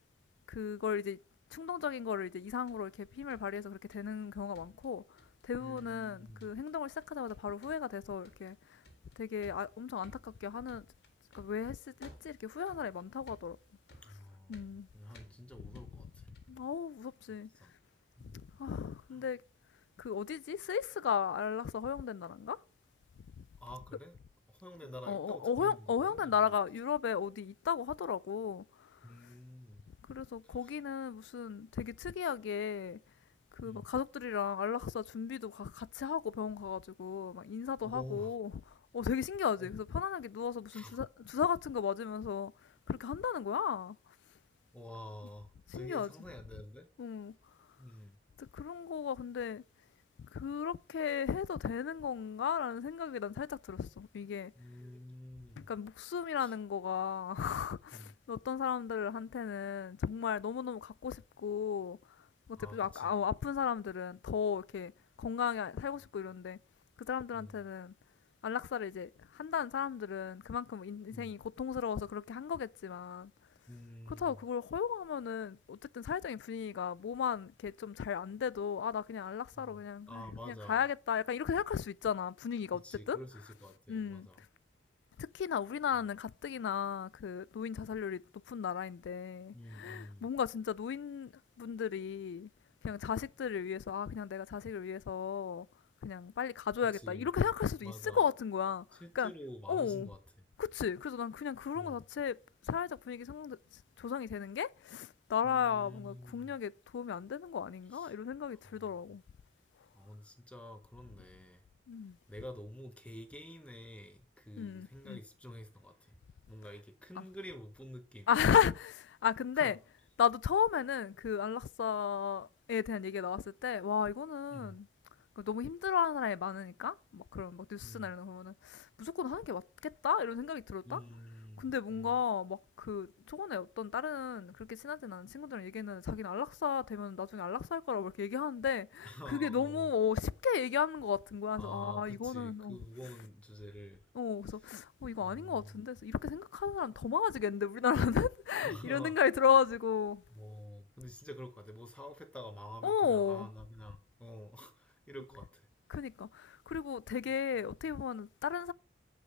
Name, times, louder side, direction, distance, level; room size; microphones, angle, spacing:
voice 1, 0.5-1.2 1.5-5.0 5.4-8.6 9.2-10.9 11.3-13.6 14.5-14.9 16.5-17.5 18.3-19.4 20.0-22.6 23.4-23.5 25.1-28.6 30.1-33.0 33.6-38.5 38.9-42.5 42.9-44.0 45.7-46.1 47.0-47.3 48.4-49.6 50.2-54.5 55.6-62.0 62.5-64.9 65.2-66.6 67.0-67.9 68.4-73.3 74.1-83.2 83.9-84.3 85.2-88.2 88.5-91.3 91.6-92.5 92.8-95.7 96.0-98.8 99.2-99.3 99.7-100.1 100.6-102.4 102.7-103.6 104.0-109.2 111.9-112.2 114.6-115.2 117.2-117.3 118.3-119.8 120.2-124.9 125.4-131.0 131.6-142.8 144.2-150.2 152.8-153.5 155.9-158.7, left 7 dB, 85° left, 0.3 m, -35 dB
sound 1, 2.3-4.2 4.5-5.5 5.8-6.1 6.4-6.7 7.0-7.3 7.6-16.6, left 1 dB, 60° left, 2.0 m, -59 dB
voice 2, 5.6-6.5 14.0-16.3 17.6-17.7 18.2-18.6 19.1-19.3 23.6-24.2 24.5-26.6 29.0-29.9 30.4-30.8 33.6-33.9 37.8-38.3 39.6-39.7 40.7-41.0 44.7-46.9 47.8-48.2 54.5-55.7 56.4-56.5 57.9-58.1 62.6-63.2 67.3-67.6 71.1-71.4 73.7-74.4 79.5-79.8 80.1-80.9 82.8-84.4 85.9-86.0 89.5-90.3 96.9-97.3 97.8-98.3 99.0-100.2 101.7-102.0 105.4-106.5 107.9-108.1 108.8-108.9 109.9-111.7 112.3-116.2 116.5-118.6 119.5-119.7 124.5-124.8 127.8-128.1 130.8-132.1 139.0-139.9 141.6-144.0 145.2-145.8 148.6-149.1 150.3-155.7, left 1 dB, 5° left, 0.8 m, -49 dB
8.7 x 5.1 x 5.3 m
head